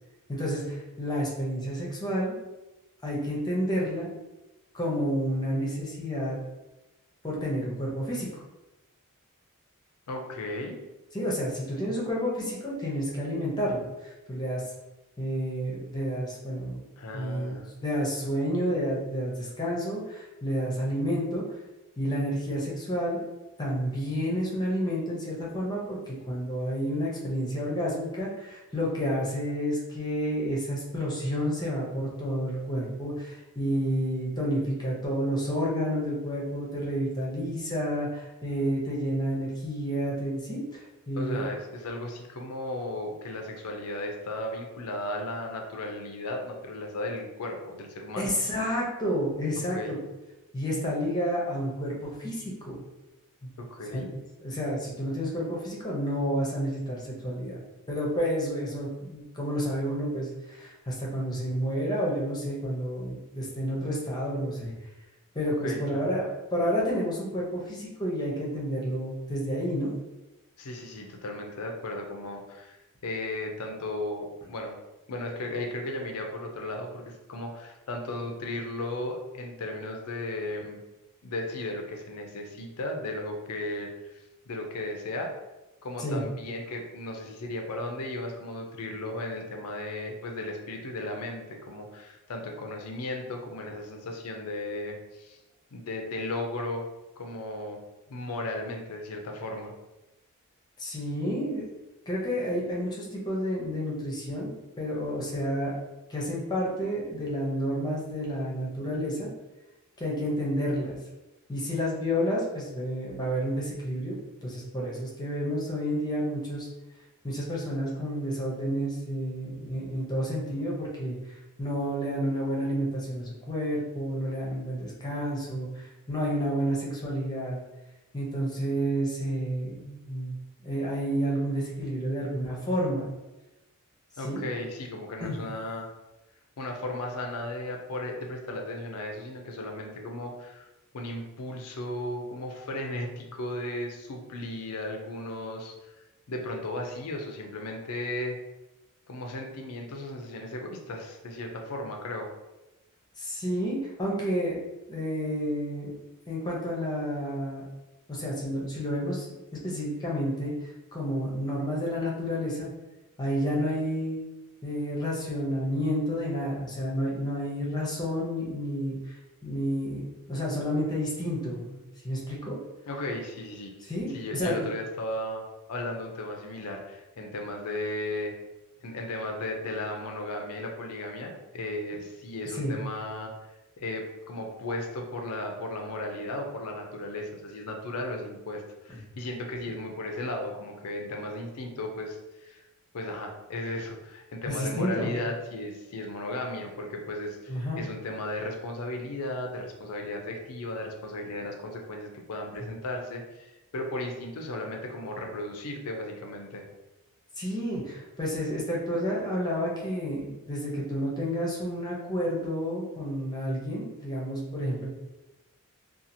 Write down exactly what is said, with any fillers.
Entonces, la experiencia sexual hay que entenderla como una necesidad por tener un cuerpo físico. Ok, ¿Sí? O sea, si tú tienes un cuerpo físico, tienes que alimentarlo. Tú le das, eh, le das, bueno, eh, ah, le das sueño, le das, le das descanso, le das alimento y la energía sexual también es un alimento en cierta forma porque cuando hay una experiencia orgásmica, lo que hace es que esa explosión se va por todo el cuerpo y tonifica todos los órganos del cuerpo, te revitaliza, eh, te llena de energía, te, sí, o sea, eh, es, es algo así como que la sexualidad está vinculada a la naturalidad, naturaleza del cuerpo, del ser humano. exacto, Ok, exacto. Y está ligada a un cuerpo físico, ok. ¿sabes? O sea, si tú no tienes cuerpo físico, no vas a necesitar sexualidad. Pero pues eso, eso como lo sabe uno, pues hasta cuando se muera o yo no sé, cuando esté en otro estado, no sé. Pero Ok, pues por claro. ahora, por ahora tenemos un cuerpo físico y hay que entenderlo desde ahí, ¿no? Sí, sí, sí, totalmente de acuerdo. Como eh, tanto, bueno, bueno, es que ahí creo que ya me iría por otro lado, porque es como tanto nutrirlo en términos de, de sí, de lo que se necesita, de lo que, de lo que desea, como Sí, también que no sé si sería para dónde ibas, como nutrirlo en el tema de, pues, del espíritu y de la mente, como tanto en conocimiento como en esa sensación de, de, de logro, como moralmente, de cierta forma. sí, creo que hay, hay muchos tipos de, de nutrición, pero o sea, que hacen parte de las normas de la naturaleza que hay que entenderlas. Y si las violas, pues eh, va a haber un desequilibrio. Entonces, por eso es que vemos hoy en día muchos, muchas personas con desórdenes eh, en, en todo sentido, porque no le dan una buena alimentación a su cuerpo, no le dan un buen descanso, no hay una buena sexualidad. Entonces, eh, eh, hay algún desequilibrio de alguna forma, Ok, ¿sí? sí, como que no es una, una forma sana de, apore- de prestar atención a eso, sino que solamente como un impulso como frenético de suplir algunos de pronto vacíos o simplemente como sentimientos o sensaciones egoístas, de cierta forma, creo. Sí, aunque eh, en cuanto a la, o sea, si lo, si lo vemos específicamente como normas de la naturaleza, ahí ya no hay eh, racionamiento de nada, o sea, no hay, no hay razón ni, ni, ni- o sea, solamente hay instinto, ¿sí me explico? Ok, sí, sí, sí. Sí, Sí, yo, o yo el sea, otro día estaba hablando de un tema similar en temas de, en, en temas de, de la monogamia y la poligamia. Eh, sí es un sí, tema eh, como puesto por la, por la moralidad o por la naturaleza, o sea, si es natural o es impuesto. Y siento que sí es muy por ese lado, como que en temas de instinto, pues pues ajá, es eso. En es temas de moralidad, instinto. sí es, sí es monogamia, porque pues es, Ajá. es un tema de responsabilidad, de responsabilidad afectiva, de responsabilidad de las consecuencias que puedan presentarse, pero por instinto solamente como reproducirte, básicamente. Sí, pues es- este actor ya hablaba que desde que tú no tengas un acuerdo con alguien, digamos, por ejemplo,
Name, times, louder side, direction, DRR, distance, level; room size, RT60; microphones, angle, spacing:
voice 1, 0.3-2.4 3.0-4.1 4.7-6.4 7.2-8.3 11.1-14.6 15.2-16.8 17.1-21.4 22.0-23.2 23.6-41.5 48.2-50.0 50.5-52.8 53.9-57.6 57.9-64.7 65.3-69.9 86.0-86.2 100.8-101.6 102.1-105.7 106.1-109.3 110.0-111.0 111.5-116.7 117.2-121.2 121.6-127.6 128.1-130.4 130.6-133.1 134.2-134.4 135.2-135.4 153.2-154.6 154.9-155.9 156.3-157.7 158.1-159.3 159.6-160.5 160.9-162.7 163.2-164.2 164.6-172.6 173.9-174.7 182.6-182.7 194.5-195.1 197.5-197.8 207.4-214.9, equal, 20° left, -3 dB, 0.7 m, -30 dB
voice 2, 10.1-10.8 17.0-17.7 41.1-48.4 49.7-50.0 53.6-54.1 65.6-66.1 70.6-72.8 73.0-74.8 75.1-80.8 81.2-85.3 85.8-95.4 95.7-96.9 97.2-97.8 98.1-99.7 134.2-135.9 136.6-140.7 140.9-145.7 146.3-148.4 149.1-152.3 172.9-173.7 174.1-175.4 175.7-178.3 178.8-183.5 183.8-192.6 192.9-206.6, left 1 dB, 85° left, 2 dB, 0.5 m, -35 dB
2.7 x 2.4 x 2.6 m, 1.0 s
head